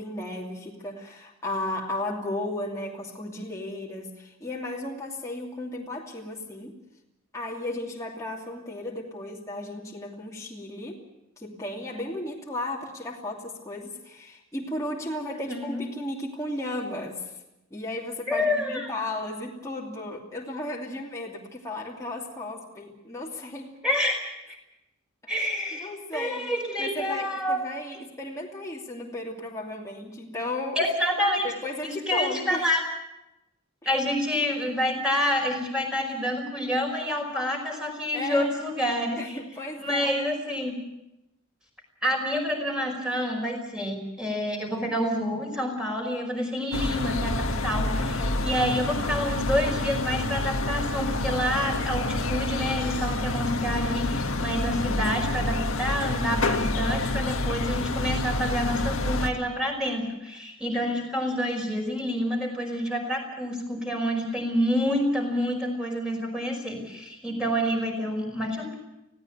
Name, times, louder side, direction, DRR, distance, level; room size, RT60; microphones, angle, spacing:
voice 1, 0.0-6.8 7.3-11.0 11.4-17.3 17.7-23.7 25.4-26.5 26.8-30.9 31.4-32.7 38.1-38.5 39.2-40.1 48.0-48.5, left 1 dB, 15° left, -2 dB, 2.7 m, -34 dB
voice 2, 15.4-15.8 18.3-18.9 23.8-24.6 25.3-27.6 30.7-31.4 31.8-32.8 33.8-39.4 39.8-40.7 42.0-68.8, equal, 5° right, 1 dB, 5.1 m, -28 dB
sound 1, 46.7-59.3, left 2 dB, 75° left, 1.7 m, -28 dB
20.0 x 16.5 x 9.4 m, 0.94 s
head